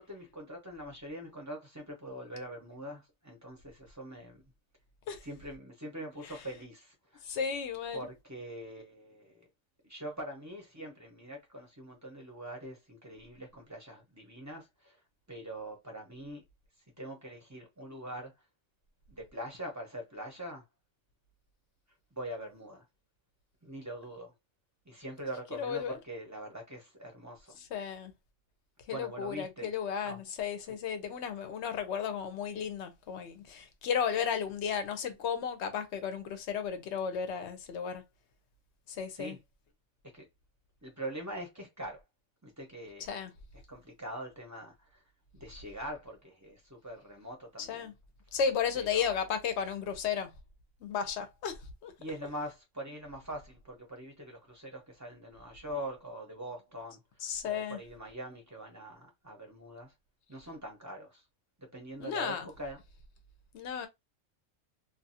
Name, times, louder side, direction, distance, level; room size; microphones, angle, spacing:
voice 1, 0.0-4.4 5.2-7.2 7.9-9.5 9.8-15.0 15.3-16.4 17.0-18.3 19.1-20.6 22.1-22.8 23.6-24.3 24.9-27.6 28.9-29.7 30.0-30.2 39.2-39.4 40.1-40.3 40.8-42.0 42.4-43.1 43.7-45.0 45.3-47.9 48.7-49.1 52.0-57.0 57.4-59.9 60.3-61.2 61.6-62.8, right 1 dB, 20° right, 0.6 m, -43 dB
voice 2, 7.2-8.1 25.5-26.0 27.6-28.1 28.8-38.0 38.9-39.4 43.0-43.3 47.6-47.9 48.3-50.3 50.8-51.9 57.2-57.8 62.0-62.5 63.5-63.9, left 7 dB, 65° left, 0.9 m, -34 dB
2.5 x 2.3 x 2.7 m
omnidirectional pair, 1.4 m